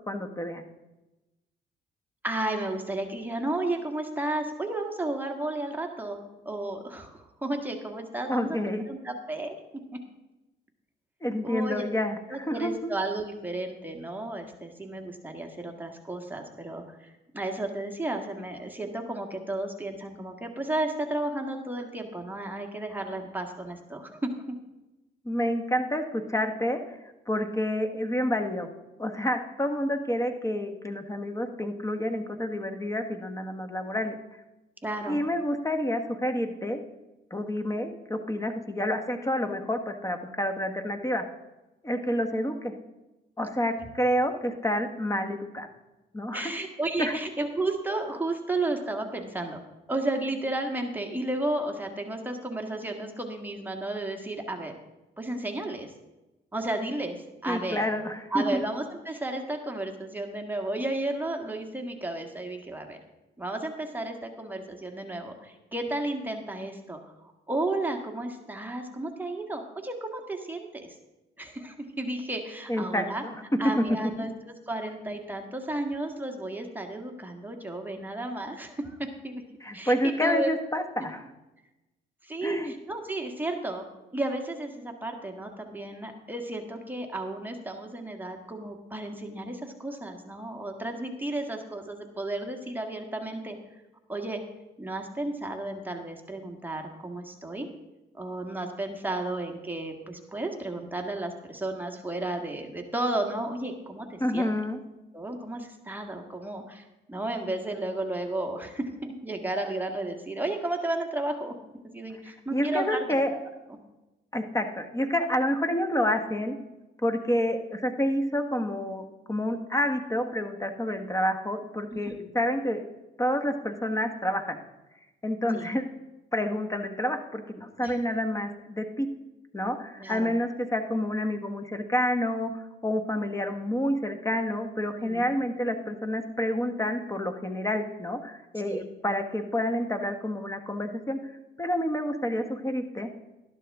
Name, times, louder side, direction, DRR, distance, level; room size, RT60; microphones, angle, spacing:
voice 1, 0.1-0.6 8.3-8.9 11.2-12.9 25.2-26.8 27.3-28.7 29.0-34.2 35.1-36.8 37.3-41.2 41.8-42.7 43.4-45.7 46.1-46.5 47.0-47.2 57.5-58.6 72.7-73.3 73.6-73.8 79.6-81.2 82.4-82.7 104.2-104.8 112.5-113.3 114.3-116.6 117.0-122.8 123.2-124.6 125.2-125.9 126.3-129.1 129.5-141.3 141.6-143.1, equal, 15° left, 7 dB, 1.3 m, -29 dB
voice 2, 2.2-6.2 6.5-9.6 11.4-11.8 12.3-24.6 34.8-35.2 46.3-49.6 49.9-54.8 55.2-55.9 56.5-57.8 58.3-63.0 63.4-71.0 71.4-73.2 73.6-79.4 79.7-80.5 82.2-83.8 84.1-93.6 94.1-94.4 94.8-97.7 98.1-104.5 105.1-111.6 111.9-113.4 113.7-113.8 121.9-122.3 125.5-125.6 127.8-127.9 130.0-130.4 135.0-135.3 138.6-138.8, right 2 dB, 10° right, 3 dB, 1.6 m, -33 dB
12.5 x 12.0 x 3.6 m, 1.0 s
cardioid pair, 90°, 20 cm